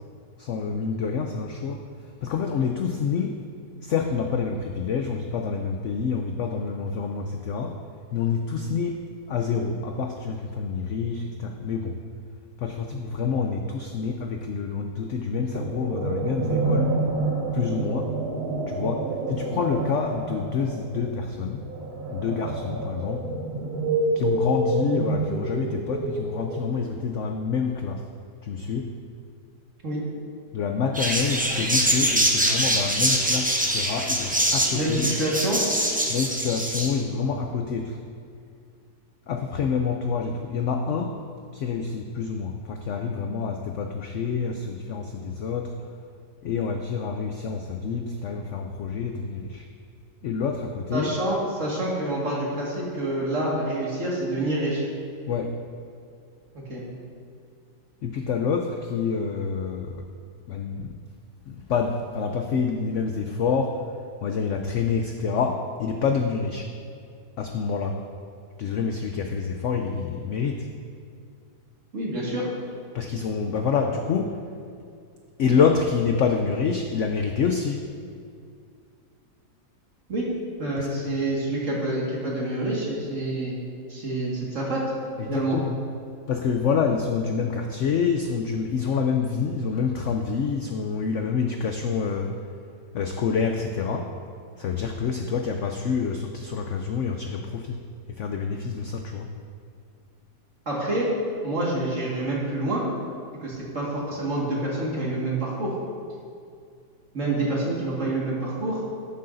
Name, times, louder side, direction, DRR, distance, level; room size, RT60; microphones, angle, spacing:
voice 1, 0.4-3.4 3.8-7.8 8.1-9.0 9.3-11.9 12.6-17.0 17.5-18.1 18.7-21.7 22.1-23.2 24.1-28.0 28.4-28.9 30.5-35.1 36.1-38.0 39.3-41.2 41.5-45.9 46.4-49.7 50.2-51.1 55.3-55.5 58.0-60.0 60.5-60.9 61.5-63.8 64.2-66.7 67.4-68.0 68.6-70.7 72.9-74.4 75.4-77.8 80.8-80.9 85.2-85.8 86.3-92.3 92.9-94.1 94.6-97.8 98.1-99.3, left 5 dB, 70° left, 4 dB, 0.7 m, -27 dB
sound 1, 15.5-26.9, right 2 dB, 70° right, 1.7 m, -28 dB
sound 2, 30.9-36.9, right 1 dB, 15° right, 0.3 m, -24 dB
voice 2, 34.7-35.6 50.9-54.8 56.5-56.8 71.9-72.5 80.1-80.3 80.6-83.6 83.9-84.8 85.3-85.6 100.7-101.1 101.4-102.8 103.4-105.8 107.1-108.8, right 1 dB, 50° right, -4 dB, 2.1 m, -27 dB
11.5 x 9.4 x 2.6 m, 2.3 s
omnidirectional pair, 1.8 m